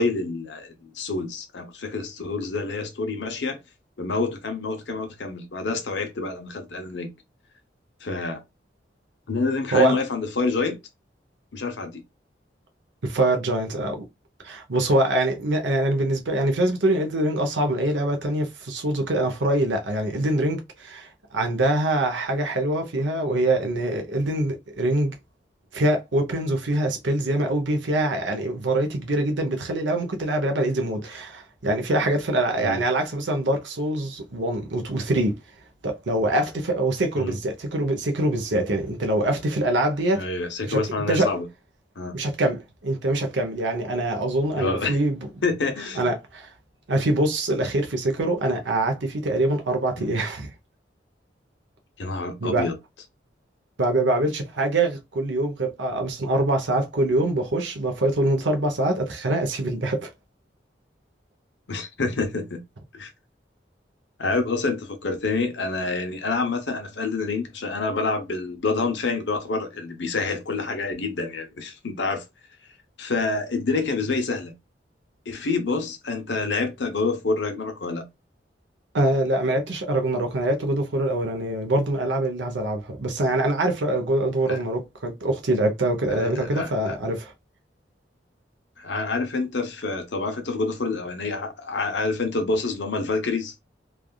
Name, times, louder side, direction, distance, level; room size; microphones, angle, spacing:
voice 1, 0.0-3.6 4.0-7.1 8.0-8.4 9.3-10.8 11.5-12.0 32.6-32.8 37.2-37.4 40.1-41.5 42.0-42.2 44.6-45.0 45.4-46.1 50.0-50.1 52.0-52.8 61.7-62.6 62.9-63.1 64.2-72.2 73.0-74.5 75.3-78.1 84.5-84.6 86.1-87.0 88.8-93.5, left 3 dB, 75° left, 0.8 m, -27 dB
voice 2, 13.0-14.0 14.4-25.2 25.7-35.3 35.8-40.3 40.7-40.8 41.1-41.3 42.1-45.3 45.9-46.5 46.9-50.5 52.4-52.7 53.8-60.1 78.9-87.3, right 1 dB, 85° right, 0.8 m, -24 dB
3.3 x 2.4 x 2.3 m
head